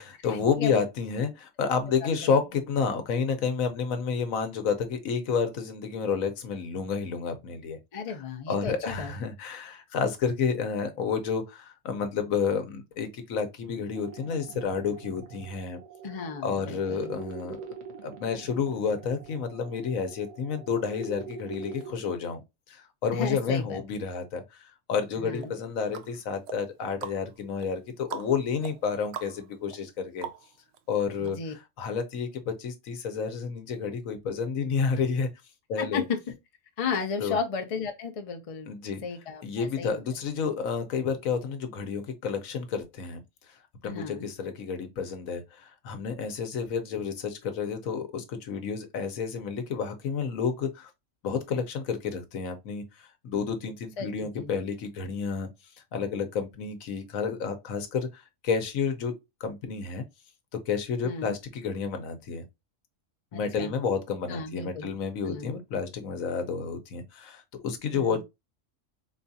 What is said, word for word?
तो वो भी क्या आती हैं और आप देखिए बात है। शौक कितना कहीं न कहीं मैं अपने मन में ये मान चुका था कि एक बार तो ज़िंदगी में रोलेक्स मैं लूँगा ही लूँगा अपने लिए। अरे वाह! ये तो और अच्छी बात है। ख़ास करके अ, वो जो अ, मतलब एक एक लाख की भी घड़ी होती है ना, जैसे राडो की होती हैं हाँ, और बिल्कुल। अ, अब मैं शुरू हुआ था कि मतलब मेरी हैसियत थी मैं दो ढाई हज़ार की घड़ी लेके खुश हो जाऊँ और हाँ, मुझे मैं सही हो बात भी है। रहा था। और जो घड़ी हाँ, पसंद आ रही थी सात हज़ार आठ हज़ार की नौ हज़ार की तो वो ले नहीं पा रहा हूँ कैसे भी कोशिश करके। और जी। हालत ये है कि पच्चीस तीस हज़ार से नीचे घड़ी कोई पसंद ही नहीं आ रही है पहले। हाँ, जब तो शौक बढ़ते जाते हैं तो बिल्कुल, जी, सही कहा आपने, ये भी ऐसा ही था। होता है। दूसरी जो अ, कई बार क्या होता है ना जो घड़ियों के कलेक्शन करते हैं, आपने पूछा हाँ, किस तरह की घड़ी पसंद है। हमने ऐसे-ऐसे फिर जब रिसर्च कर रहे थे तो उस कुछ वीडियोज़ ऐसे-ऐसे मिले कि वाक़ई में लोग बहुत कलेक्शन करके रखते हैं अपनी दो दो तीन तीन सच पीढ़ियों के में। पहले की घड़ियाँ, अलग-अलग कंपनी की खा अ, ख़ासकर कैसियो जो कंपनी है, तो कैसियो जो है हाँ, प्लास्टिक की घड़ियाँ बनाती है। मेटल अच्छा। में बहुत कम हाँ, बनाती है, बिल्कुल। मेटल में भी होती हाँ, हैं पर प्लास्टिक में ज़्यादा होती हैं। तो उसकी जो वॉच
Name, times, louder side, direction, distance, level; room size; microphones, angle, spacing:
voice 1, 0.1-7.8 8.5-15.8 16.4-17.6 18.0-22.4 22.7-30.3 30.9-35.3 35.7-36.0 37.2-37.4 38.7-39.0 39.4-43.2 43.8-50.9 51.2-55.5 55.9-59.1 59.4-60.0 60.5-62.4 63.3-68.2, left 6 dB, 80° left, 1.2 m, -30 dB
voice 2, 7.9-9.1 16.0-17.1 23.1-23.8 25.2-25.5 31.2-31.5 35.8-36.2 36.8-38.7 39.0-40.0 43.8-44.3 54.0-54.1 54.4-54.5 61.0-61.4 63.3-63.7 64.3-64.9 65.3-65.5 67.9-68.2, left 5 dB, 40° left, 0.5 m, -34 dB
sound 1, 14.0-22.0, right 6 dB, 80° right, 1.2 m, -44 dB
Tick Tock Tongue, 25.4-30.8 31.2-31.3, right 8 dB, 65° right, 0.7 m, -43 dB
4.2 x 2.4 x 2.6 m
omnidirectional pair, 1.4 m